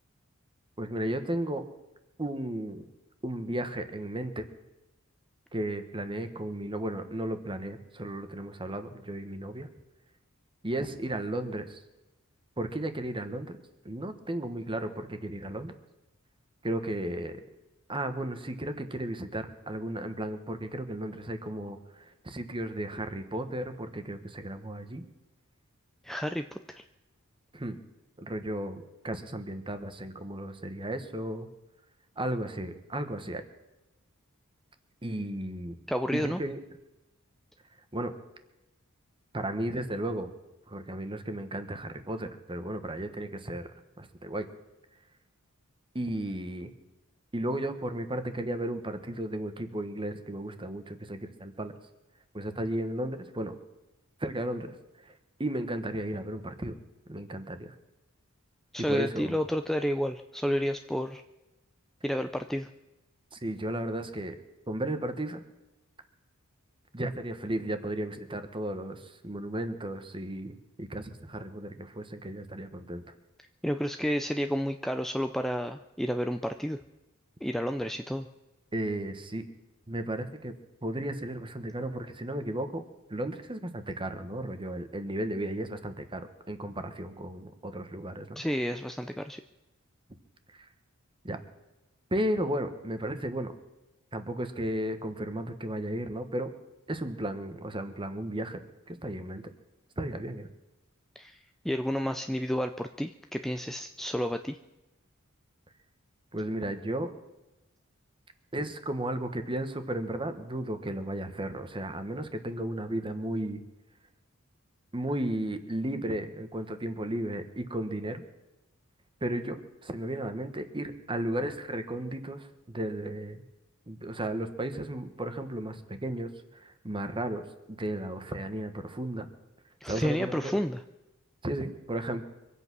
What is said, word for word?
Pues mira, yo tengo un, un viaje en mente que planeé con mi novia, bueno, no lo planeé, solo lo tenemos hablado, yo y mi novia, y es ir a Londres. ¿Por qué ella quiere ir a Londres? No tengo muy claro por qué quiere ir a Londres. Creo que... Ah, bueno, sí, creo que quiere visitar alguna, en plan, porque creo que en Londres hay como sitios de Harry Potter, porque creo que se grabó allí. Harry Potter. Hmm, rollo casas ambientadas en cómo sería eso, algo así, algo así hay. Y, Qué y aburrido, yo ¿no? que, bueno, para mí desde luego, porque a mí no es que me encante Harry Potter, pero bueno, para ella tiene que ser bastante guay. Y, y luego yo por mi parte quería ver un partido de un equipo inglés que me gusta mucho, que es el Crystal Palace. Pues está allí en Londres, bueno, cerca de Londres. Y me encantaría ir a ver un partido, me encantaría. O Y sea, por que a ti lo eso, otro te daría igual. Solo irías por ir a ver el partido. sí, yo la verdad es que con ver el partido ya estaría feliz, ya podría visitar todos los monumentos y, y casas de Harry Potter que fuese, que ya estaría contento. ¿Y no crees que sería como muy caro solo para ir a ver un partido? Ir a Londres y todo. Eh, sí, me parece que podría salir bastante caro porque si no me equivoco, Londres es bastante caro, ¿no? Rollo, el, el nivel de vida ahí es bastante caro en comparación con otros lugares, ¿no? Sí, es bastante caro, sí. Ya. Pero bueno, me parece, bueno, tampoco es que he confirmado que vaya a ir, ¿no? Pero es un plan, o sea, un plan, un viaje que está ahí en mente. Estaría bien, ¿eh? ¿Y alguno más individual por ti que pienses solo para ti? Pues mira, yo es como algo que pienso, pero en verdad dudo que lo vaya a hacer. O sea, a menos que tenga una vida muy, muy libre en cuanto a tiempo libre y con dinero. Pero yo, se me viene a la mente ir a lugares recónditos del, o sea, los países, por ejemplo, más pequeños, más raros de la Oceanía profunda. ¿Sabes Oceanía alguno de esos? profunda. Sí, sí, por ejemplo.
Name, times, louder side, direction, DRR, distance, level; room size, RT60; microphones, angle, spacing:
voice 1, 0.8-1.7 2.2-2.8 3.2-4.5 5.5-9.7 10.6-11.8 12.6-13.6 13.8-15.7 16.6-17.4 17.9-25.0 27.5-27.8 28.2-31.5 32.2-33.4 35.0-35.7 36.1-36.6 37.9-38.1 39.3-40.3 40.7-43.7 44.0-44.5 45.9-46.7 47.3-51.7 52.3-53.5 54.2-54.7 55.0-55.1 55.4-56.8 57.1-57.7 58.8-59.4 63.3-64.4 64.7-65.4 66.9-73.0 78.7-79.4 79.9-80.5 80.8-82.8 83.1-88.4 90.5-90.6 91.2-91.4 92.1-93.5 94.1-96.5 96.9-98.6 98.9-99.4 100.0-100.5 106.3-107.1 108.5-113.6 114.9-118.2 119.2-123.4 123.9-129.3 129.9-130.5 131.4-132.2, right 1 dB, 25° right, 9 dB, 1.3 m, -34 dB
voice 2, 26.0-26.8 35.9-36.4 58.7-61.2 62.0-62.7 73.6-76.8 77.4-78.3 88.4-89.4 101.2-104.6 129.8-130.8, equal, ahead, 7 dB, 0.4 m, -31 dB
24.5 x 8.4 x 6.1 m, 1.0 s
head